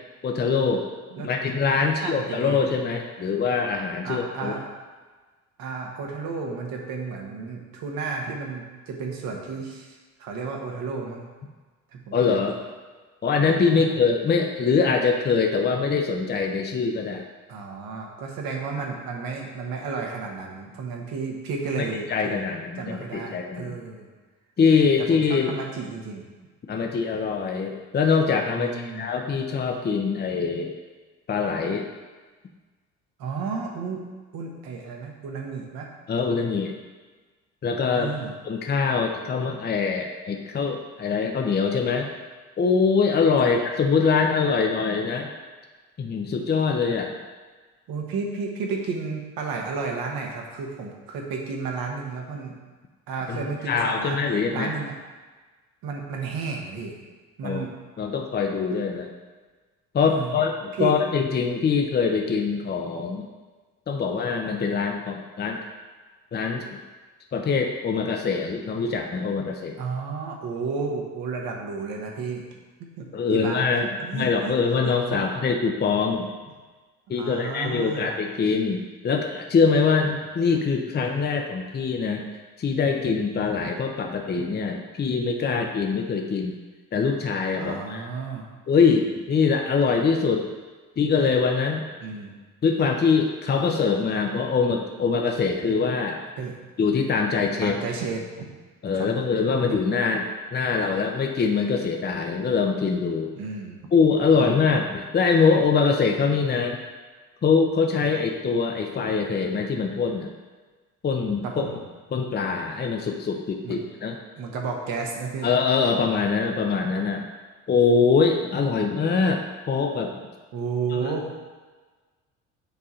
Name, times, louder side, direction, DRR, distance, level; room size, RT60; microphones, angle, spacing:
voice 1, 0.2-0.9 1.2-4.5 12.1-12.6 13.2-17.2 21.8-23.8 24.6-25.5 26.7-30.7 31.3-31.9 36.1-36.8 37.6-38.1 38.4-42.1 42.6-45.3 46.0-47.2 53.3-54.7 57.4-57.6 58.0-59.1 59.9-63.3 63.9-65.6 66.3-66.8 67.3-69.8 73.1-76.3 77.1-82.2 82.6-86.6 86.9-88.0 88.7-90.5 91.0-91.8 92.6-96.2 96.8-97.8 98.8-103.3 103.9-106.8 107.4-110.3 111.0-111.6 112.1-114.2 115.4-117.3 117.7-120.1 120.9-121.1, left 5 dB, 25° left, 2 dB, 0.7 m, -23 dB
voice 2, 1.8-2.7 4.0-4.7 5.6-11.3 11.9-12.4 13.7-13.9 17.5-24.1 25.1-26.3 28.6-29.1 33.2-34.0 34.3-35.9 37.9-38.3 43.4-43.6 47.9-52.6 53.1-54.2 54.5-54.9 55.8-56.9 57.4-57.7 60.0-60.4 60.8-60.9 69.8-72.4 73.0-73.6 74.0-74.5 74.8-75.3 77.1-78.1 87.6-88.5 92.0-92.3 96.4-96.5 97.6-98.2 98.9-99.3 103.3-103.8 104.3-104.7 111.4-111.8 113.6-113.8 114.4-115.5 120.5-121.3, right 4 dB, 55° right, 1 dB, 1.4 m, -32 dB
7.8 x 3.7 x 4.3 m, 1.4 s
figure-of-eight pair, 55°, 41 cm